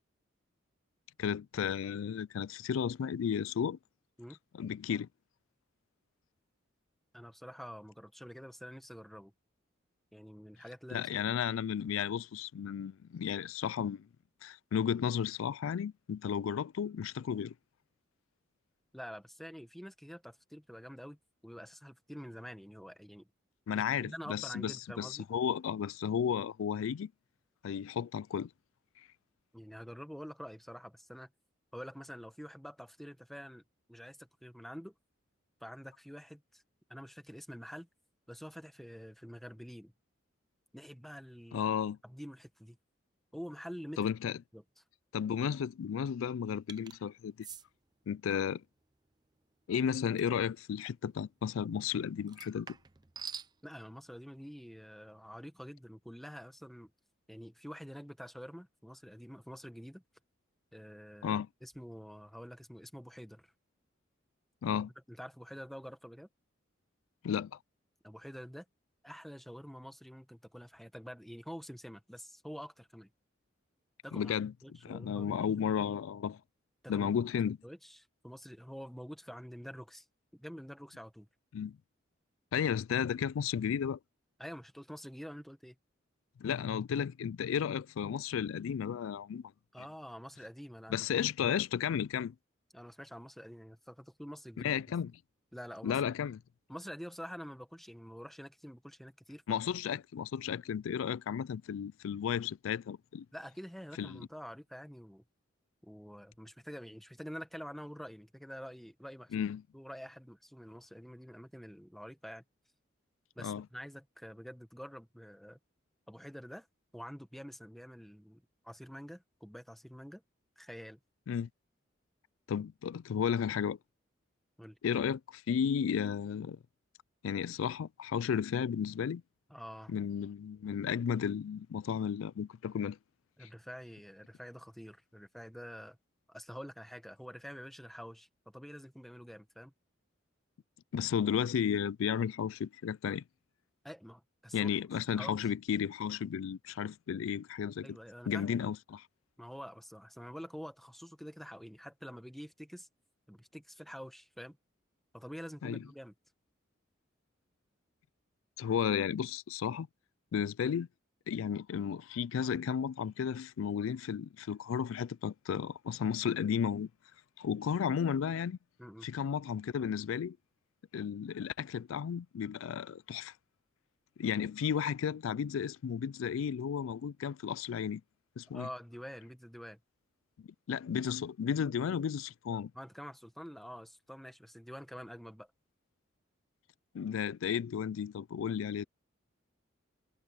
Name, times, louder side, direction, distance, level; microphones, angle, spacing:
voice 1, 1.2-3.8 4.5-5.1 10.9-14.1 14.4-17.5 23.7-27.1 27.6-28.5 41.5-42.0 44.0-44.4 45.1-47.5 48.1-48.6 49.7-52.8 61.2-61.5 64.6-64.9 67.2-67.6 74.1-74.5 74.8-76.4 76.9-77.6 81.5-81.8 82.5-84.0 86.4-89.5 90.9-92.3 94.6-95.1 95.8-96.4 99.5-103.3 104.0-104.2 109.3-109.6 113.4-113.6 121.3-121.5 122.5-123.8 124.8-126.6 127.2-129.2 129.9-133.0 133.4-133.5 140.9-143.2 144.5-148.0 148.3-149.0 155.6-155.8 158.6-159.9 160.3-160.9 161.3-166.9 167.4-168.6 169.0-170.4 170.9-173.3 174.2-178.0 178.4-178.7 180.4-182.7 186.9-188.8, left 8 dB, 80° left, 0.3 m, -33 dB
voice 2, 7.1-9.3 10.1-11.4 18.9-21.2 21.4-23.3 23.7-25.3 29.5-31.3 31.7-33.6 33.9-34.9 35.6-36.6 36.9-37.9 38.3-39.9 40.7-41.7 42.0-42.8 43.3-44.1 44.5-44.8 53.6-56.9 57.3-60.0 60.7-63.5 65.1-66.3 68.0-68.6 69.0-73.1 74.0-74.3 74.6-75.8 76.8-77.2 77.6-80.1 80.3-81.3 84.4-85.8 89.7-91.1 92.7-94.7 95.5-96.0 96.7-99.6 103.3-105.2 105.8-109.4 109.7-112.4 113.3-115.6 116.1-116.7 116.9-120.2 120.6-121.0 124.6-124.8 129.5-129.9 133.4-136.0 136.3-139.7 143.8-144.7 145.1-145.5 147.8-148.6 149.4-152.9 153.3-154.6 155.1-156.1 168.8-169.1 178.5-179.8 182.7-185.5, equal, ahead, 1.4 m, -47 dB
sound 1, 46.7-47.0 47.4-47.6 50.2-50.4 52.3-53.5, right 6 dB, 20° right, 0.5 m, -45 dB
head